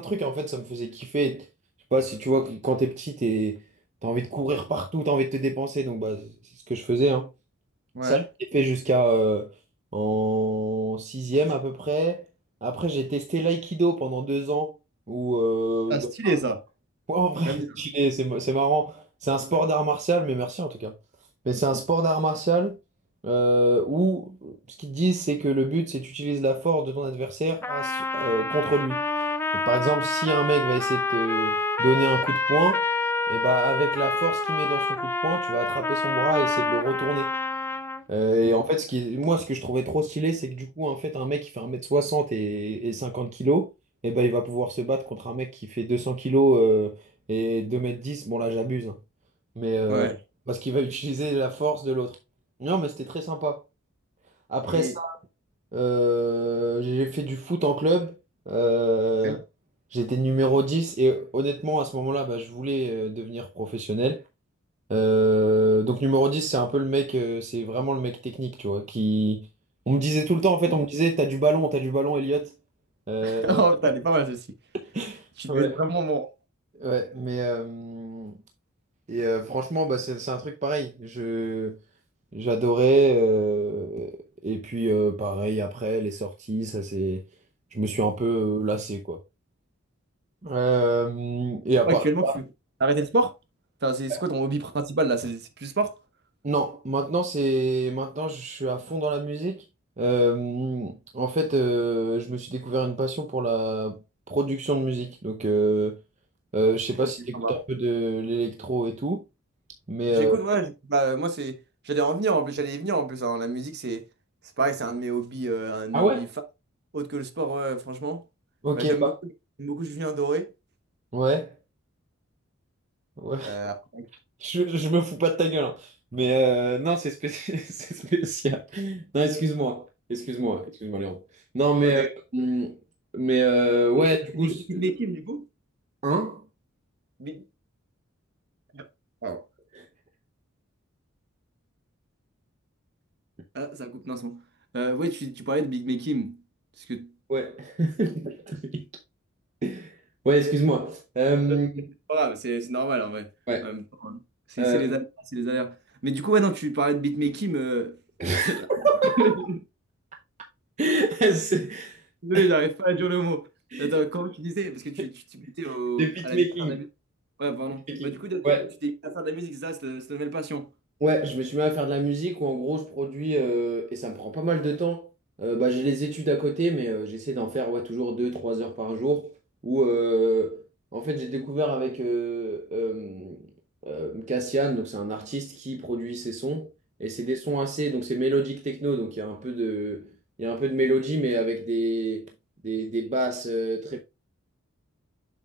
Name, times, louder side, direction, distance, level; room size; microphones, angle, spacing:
voice 1, 0.0-1.5 1.9-3.6 4.0-6.3 6.7-7.3 8.0-8.2 8.5-9.5 9.9-12.3 12.6-14.7 15.1-16.4 17.1-20.9 21.4-22.8 23.2-32.8 33.3-37.3 38.1-43.7 44.0-47.0 47.3-49.0 49.6-50.1 50.5-52.2 52.6-53.6 54.5-55.2 55.7-58.1 58.5-59.4 59.9-64.2 64.9-69.5 69.9-72.5 73.1-73.6 74.7-75.8 76.8-78.4 79.1-81.8 82.3-84.2 84.4-87.2 87.7-89.2 90.4-92.3 94.1-94.2 96.4-99.6 100.0-104.0 104.3-106.0 106.5-109.2 109.9-110.4 115.9-116.3 118.6-119.1 121.1-121.5 123.2-123.6 124.4-131.2 131.5-132.8 133.1-134.8 136.0-136.4 139.7-139.9 147.3-148.8 149.6-150.0 150.2-151.8 153.5-153.7 154.6-154.9 158.2-159.4 160.8-162.0 162.3-162.4 163.7-163.9 166.0-166.8 167.9-168.2 168.4-168.7 171.0-175.1 175.4-179.3 179.6-180.6 180.9-183.4 183.8-186.7 187.0-190.1 190.4-192.3 192.6-194.0, right 2 dB, 35° right, 0.7 m, -25 dB
voice 2, 15.9-16.6 17.4-17.9 38.4-38.5 49.9-50.1 54.7-54.9 59.2-59.4 70.7-70.8 73.2-74.5 75.4-76.3 91.9-92.2 92.8-93.3 93.8-95.9 107.0-107.6 110.1-114.1 114.6-116.3 116.9-118.2 118.7-119.1 119.6-120.5 123.4-124.1 131.8-132.1 133.9-134.0 134.3-135.4 137.2-137.4 138.7-138.8 139.2-139.4 143.5-144.4 144.7-146.4 146.9-147.1 151.5-151.6 152.1-153.3 153.6-154.2 154.5-155.0 155.3-155.7 156.0-157.9 158.4-158.7 159.2-159.6 162.2-163.5 163.8-166.8 167.4-168.4 168.8-170.6, right 3 dB, 55° right, 1.0 m, -27 dB
Trumpet, 27.6-38.0, left 3 dB, 10° left, 0.3 m, -27 dB
7.1 x 6.4 x 2.3 m
head